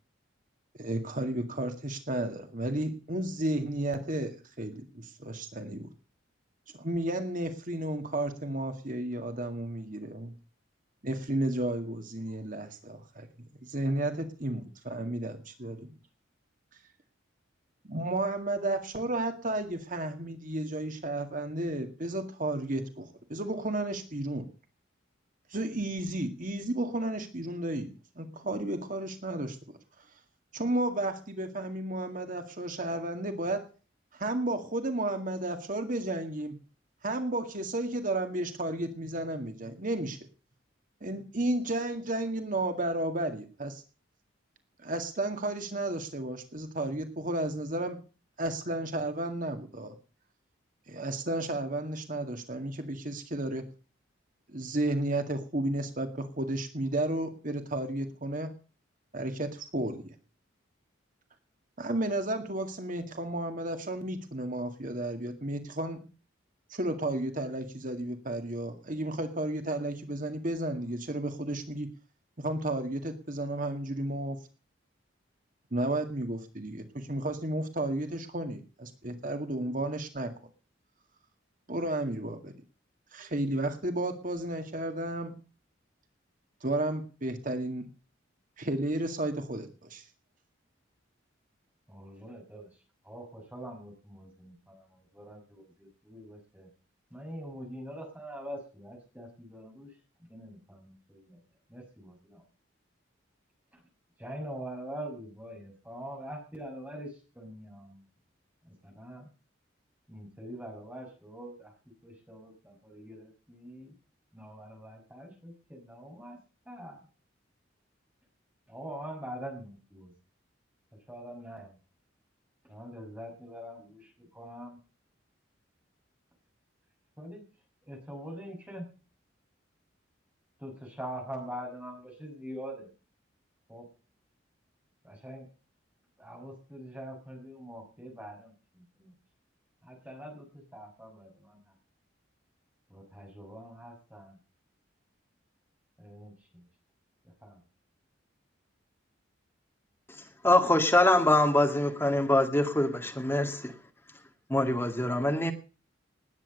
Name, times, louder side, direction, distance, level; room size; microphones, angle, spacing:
voice 1, 0.8-5.9 6.7-10.3 11.0-13.3 13.6-15.9 17.8-24.5 25.5-29.6 30.5-33.6 34.1-36.6 37.0-40.2 41.0-43.8 44.8-48.0 48.4-50.0 50.9-53.6 54.5-58.5 59.1-60.2 61.8-66.1 66.7-71.9 72.4-74.4 75.7-80.3 81.7-82.5 83.1-85.4 86.6-87.8 88.6-90.0, right 1 dB, 40° right, 2.1 m, -32 dB
voice 2, 91.9-92.8 93.0-96.7 97.1-100.0 100.3-101.4 101.7-102.4 103.7-103.8 104.2-108.0 108.6-109.3 110.1-111.7 112.0-113.9 114.3-116.4 116.7-117.1 118.7-120.1 121.1-121.8 122.7-124.8 127.2-127.4 127.8-128.9 130.6-132.9 133.7-133.9 135.0-135.5 136.2-139.2 139.8-141.7 142.9-144.4 146.0-146.7 147.2-147.6, equal, 10° right, 5.9 m, -44 dB
voice 3, 150.4-153.8 154.5-155.5, left 1 dB, 10° left, 2.0 m, -24 dB
19.0 x 9.3 x 6.6 m
head